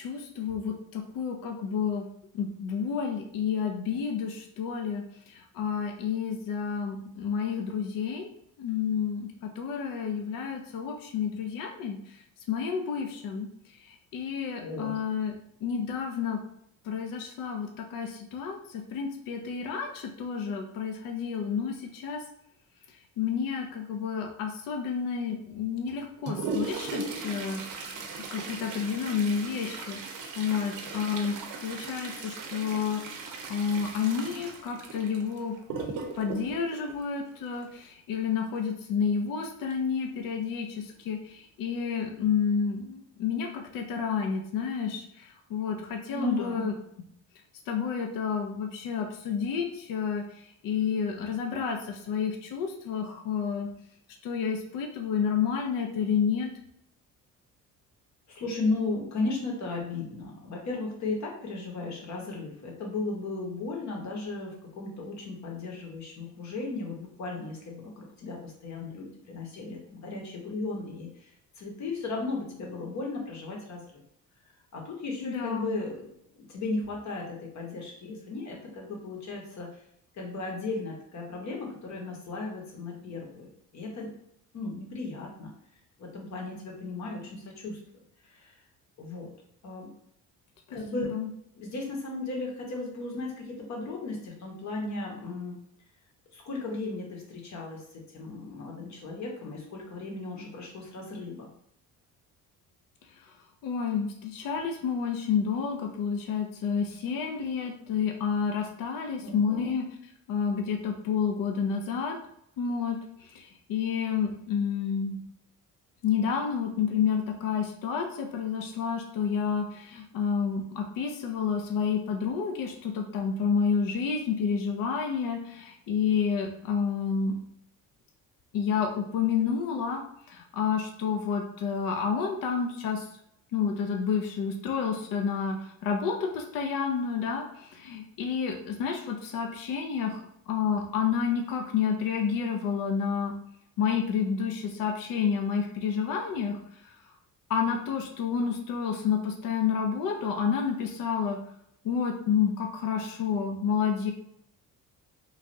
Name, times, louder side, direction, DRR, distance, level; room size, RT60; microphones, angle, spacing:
voice 1, 0.0-2.1 2.3-8.3 8.6-12.0 12.5-13.5 13.9-15.3 15.6-16.4 16.8-22.2 23.2-28.0 28.3-30.0 30.4-31.4 31.6-35.5 36.2-46.7 47.7-50.2 50.6-53.7 54.2-56.5 75.2-75.7 90.7-91.3 103.6-109.8 110.3-112.2 112.6-113.0 113.3-115.2 116.0-127.4 128.5-133.1 133.5-143.4 143.8-146.6 147.5-151.4 151.8-154.1, left 6 dB, 70° left, 2 dB, 0.5 m, -30 dB
voice 2, 14.5-15.0 46.1-46.7 58.3-71.1 71.6-73.8 74.7-76.0 76.5-79.7 80.1-84.1 84.5-85.5 86.0-87.8 88.3-88.5 89.0-89.3 89.6-89.9 90.7-91.2 91.6-95.5 96.3-97.8 98.1-101.5 109.2-109.8, left 3 dB, 55° left, 0 dB, 1.0 m, -35 dB
Toilet flush, 25.9-37.8 39.7-39.8 40.1-40.2 41.0-41.1 41.8-42.0 42.5-42.6, right 4 dB, 70° right, 0.6 m, -38 dB
3.1 x 2.4 x 2.6 m, 0.72 s
cardioid pair, 135°, 34 cm